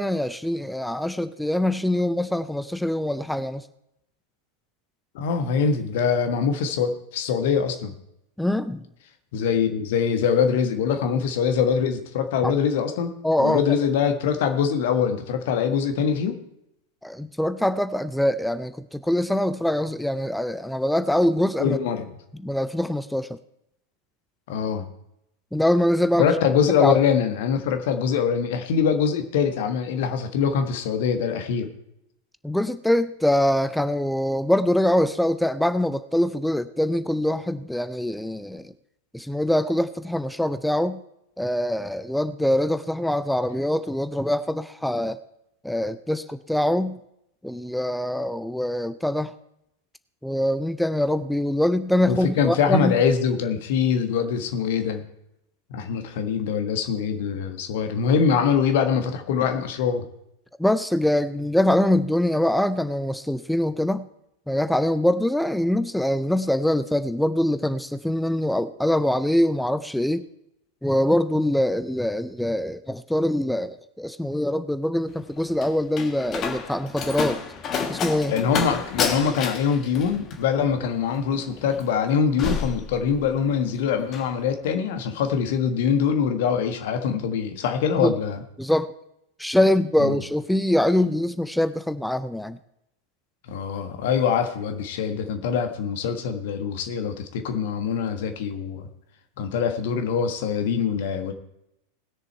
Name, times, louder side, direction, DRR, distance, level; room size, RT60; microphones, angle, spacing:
voice 1, 0.0-3.6 8.4-8.9 12.4-12.5 13.2-13.6 17.0-21.8 22.4-23.4 25.5-26.3 26.8-27.0 32.4-38.7 39.1-41.0 41.4-45.2 45.6-47.0 47.4-49.3 50.2-53.0 60.6-64.1 64.5-70.3 70.8-77.4 77.9-78.3 88.0-88.1 88.6-88.9 89.4-92.6, left 1 dB, ahead, 13 dB, 0.5 m, -23 dB
voice 2, 5.1-7.9 9.3-13.1 13.4-16.4 21.6-22.1 24.5-24.9 26.2-31.7 52.0-55.0 55.7-60.0 78.3-88.4 90.0-90.2 93.5-98.9 99.4-101.3, left 7 dB, 50° left, 7 dB, 1.3 m, -23 dB
Slam, 75.1-83.6 83.9-84.3, left 6 dB, 30° left, 1.4 m, -30 dB
19.5 x 6.8 x 4.5 m, 0.81 s
figure-of-eight pair, 90°, 0 cm